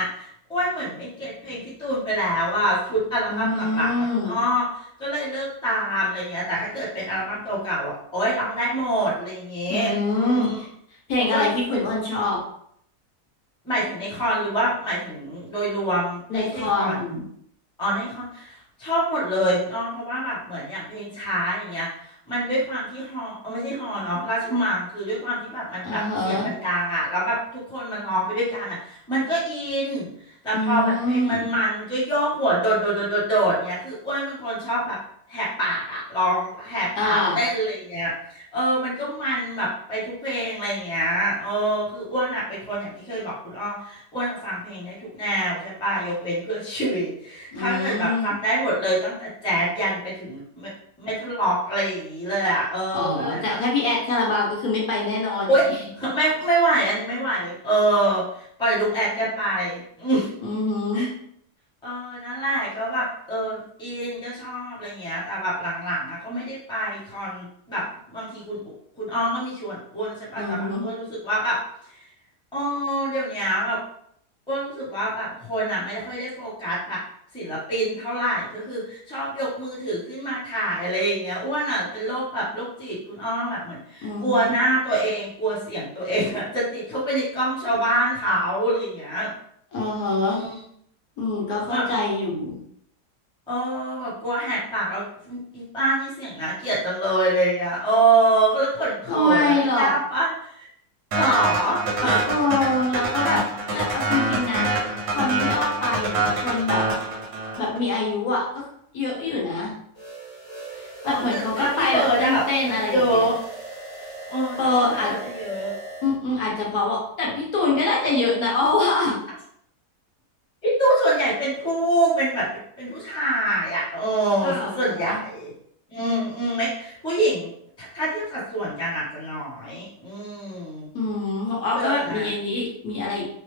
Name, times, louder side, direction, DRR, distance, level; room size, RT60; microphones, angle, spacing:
voice 1, 0.0-10.6 11.3-11.8 13.6-17.0 17.8-30.1 30.4-35.0 35.3-50.7 51.0-53.6 55.5-55.7 56.0-60.3 60.9-61.1 61.8-67.8 68.1-68.6 69.0-71.6 72.5-73.8 74.5-77.0 77.3-89.3 90.2-90.6 91.7-91.8 93.5-100.7 101.1-102.3 111.0-113.3 114.3-115.7 120.6-122.5 122.8-125.5 125.9-127.5 127.8-130.9 131.7-132.3, right 1 dB, 5° left, -7 dB, 0.7 m, -25 dB
voice 2, 3.3-4.4 9.7-10.7 11.1-12.4 16.3-17.2 25.8-26.5 30.5-31.5 37.0-37.4 47.5-48.3 52.9-55.8 60.4-61.1 70.4-70.8 84.0-84.5 89.7-90.4 91.2-92.6 99.1-99.9 102.3-103.4 103.7-104.7 105.1-106.8 107.6-108.7 108.9-109.7 110.7-113.2 114.6-115.1 116.0-119.2 124.4-125.2 130.9-133.3, left 2 dB, 65° left, -4 dB, 1.3 m, -24 dB
sound 1, 101.1-107.8, right 2 dB, 60° right, 0.7 m, -25 dB
sound 2, 109.9-116.2, right 1 dB, 50° left, 1.5 m, -38 dB
3.2 x 2.1 x 3.2 m, 0.68 s
omnidirectional pair, 1.7 m